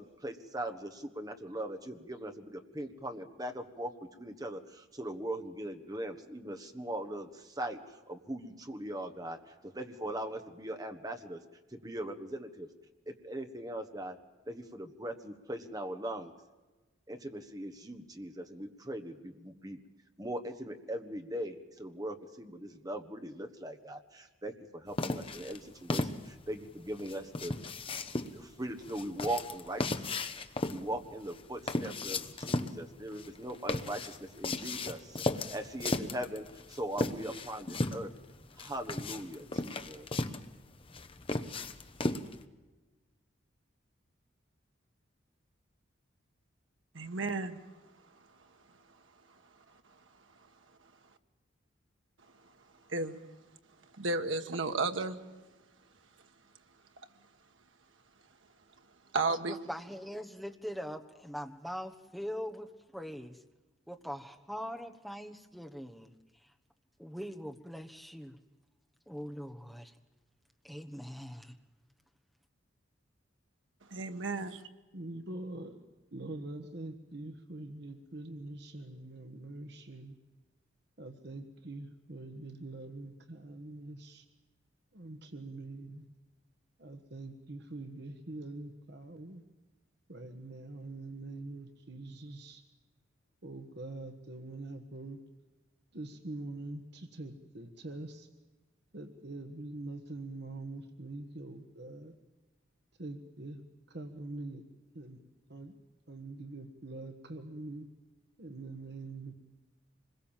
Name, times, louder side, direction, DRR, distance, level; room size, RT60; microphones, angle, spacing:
voice 1, 0.0-11.4 11.7-12.7 13.1-14.2 14.5-16.3 17.1-19.8 20.2-27.5 28.3-30.3 30.7-38.1 38.6-40.1, right 1 dB, 20° right, 6 dB, 1.4 m, -40 dB
sound 1, 25.0-42.4, left 2 dB, 25° left, 0.9 m, -36 dB
voice 2, 46.9-47.6 52.9-53.2 54.0-55.2 59.1-59.6 73.9-74.6, right 3 dB, 80° right, 7 dB, 1.5 m, -32 dB
voice 3, 59.4-63.4 63.9-66.1 67.0-68.4 69.1-70.0 70.6-71.6, equal, ahead, 4 dB, 1.1 m, -42 dB
voice 4, 74.9-75.8 76.1-80.2 81.0-84.2 84.9-86.1 86.8-89.4 90.1-92.6 93.4-95.2 95.9-98.3 98.9-102.1 103.0-103.6 103.9-104.6 104.9-105.2 105.5-105.7 106.1-107.9 108.4-109.3, right 2 dB, 55° right, 7 dB, 1.4 m, -44 dB
26.0 x 21.5 x 7.3 m, 1.2 s
head